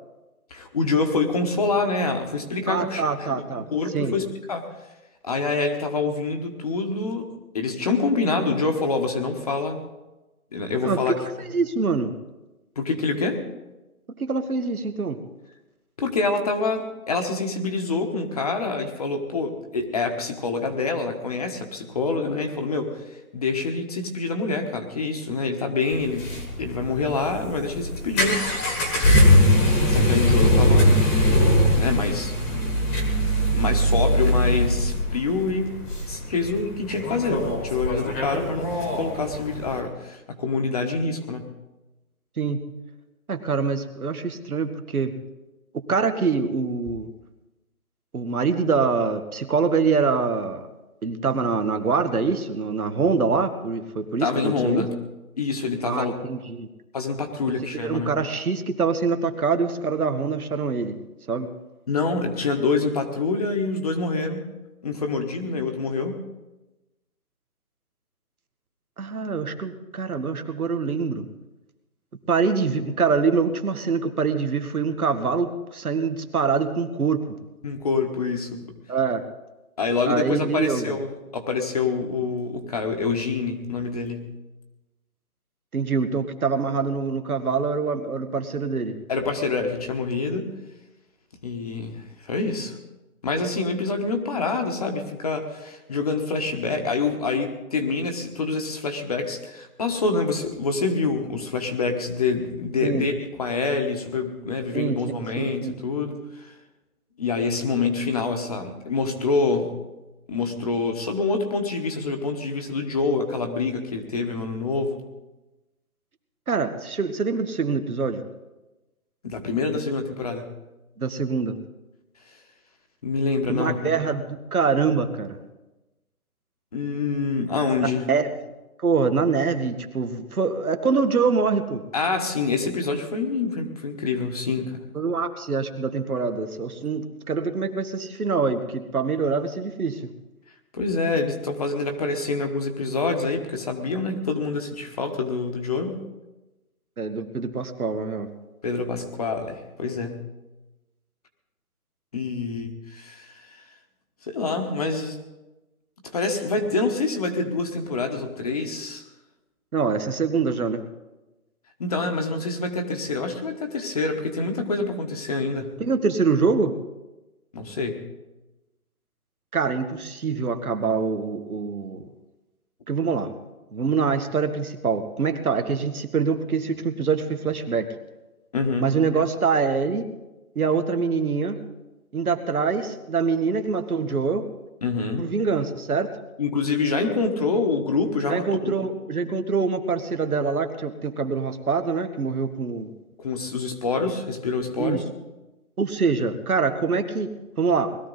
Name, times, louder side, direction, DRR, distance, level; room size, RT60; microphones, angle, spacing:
voice 1, 0.5-4.7 5.2-9.9 10.5-11.1 12.8-13.4 16.0-26.3 26.6-28.4 29.8-31.0 31.8-32.7 33.5-35.8 36.1-41.5 54.2-54.9 55.4-56.1 56.9-58.1 61.9-64.4 64.8-66.2 77.6-78.6 79.8-84.3 89.1-90.5 91.4-92.8 93.2-106.5 107.2-109.7 110.3-115.0 119.2-120.5 123.0-124.1 126.7-128.0 131.9-134.8 140.7-146.0 148.6-150.2 152.1-153.6 154.2-155.2 156.1-159.0 161.8-165.7 167.5-168.0 178.5-178.9 184.8-185.3 186.4-188.7 193.2-195.0, left 4 dB, 25° left, 5 dB, 1.2 m, -26 dB
voice 2, 2.7-3.7 3.9-4.2 10.8-11.1 11.5-12.1 14.2-15.2 42.4-42.7 43.3-45.2 45.7-47.1 48.1-50.6 51.0-54.9 55.8-56.7 57.7-61.0 61.3-61.5 69.0-71.3 72.3-77.2 78.9-79.2 80.1-80.9 85.7-89.0 102.8-103.1 104.7-105.0 105.4-105.7 116.5-118.2 121.0-121.6 123.5-125.4 127.8-128.3 128.8-131.8 134.9-140.0 147.0-148.3 159.7-160.8 165.8-166.7 169.5-172.1 172.9-173.3 173.7-177.9 178.8-180.1 180.5-181.6 182.1-184.5 185.2-186.1 188.3-192.9 194.8-195.0 195.8-197.3 197.6-198.0, right 5 dB, 80° right, 8 dB, 1.7 m, -24 dB
sound 1, 25.9-39.8, left 1 dB, 10° left, 1.4 m, -21 dB
20.5 x 14.0 x 4.0 m, 1.1 s
hypercardioid pair, 165°, 43 cm